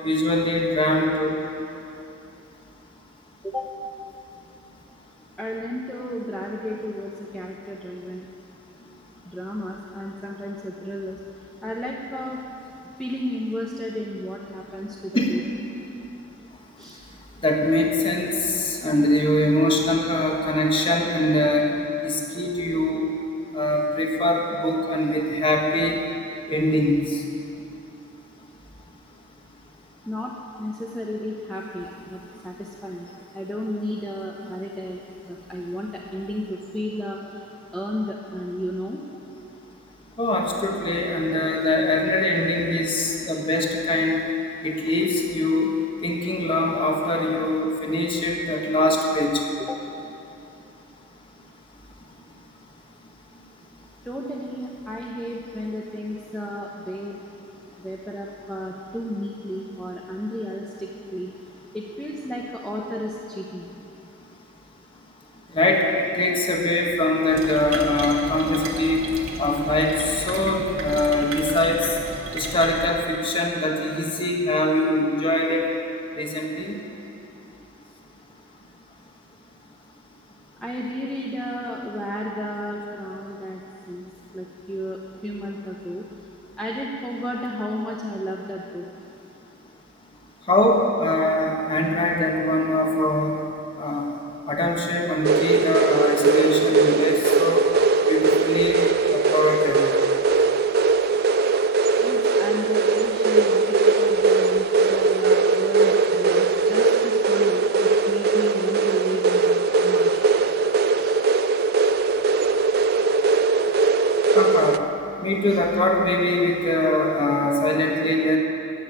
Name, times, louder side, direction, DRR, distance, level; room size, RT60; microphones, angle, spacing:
voice 1, 0.0-1.3 15.1-15.3 17.4-21.7 22.0-23.1 23.5-26.0 26.5-27.2 40.2-44.2 44.6-45.7 46.0-49.4 65.5-69.0 69.4-71.9 72.3-75.6 76.2-76.7 90.5-93.4 93.8-94.1 94.5-97.6 98.1-98.8 99.1-99.8 114.3-114.8 115.2-118.4, left 1 dB, 25° left, 1 dB, 1.6 m, -22 dB
voice 2, 5.4-8.3 9.2-11.2 11.6-12.4 13.0-15.4 16.8-17.0 30.1-33.1 33.3-37.4 37.7-39.0 49.7-49.8 54.0-57.2 57.8-61.3 61.7-63.7 80.6-83.6 83.9-84.1 84.3-86.0 86.6-88.8 102.0-110.3 110.9-111.2 115.5-115.6, equal, 5° left, -3 dB, 0.9 m, -32 dB
sound 1, 67.3-72.9, right 2 dB, 85° right, 1.7 m, -33 dB
sound 2, 95.2-114.8, right 4 dB, 50° right, 0.4 m, -19 dB
15.0 x 7.2 x 9.8 m, 2.9 s
head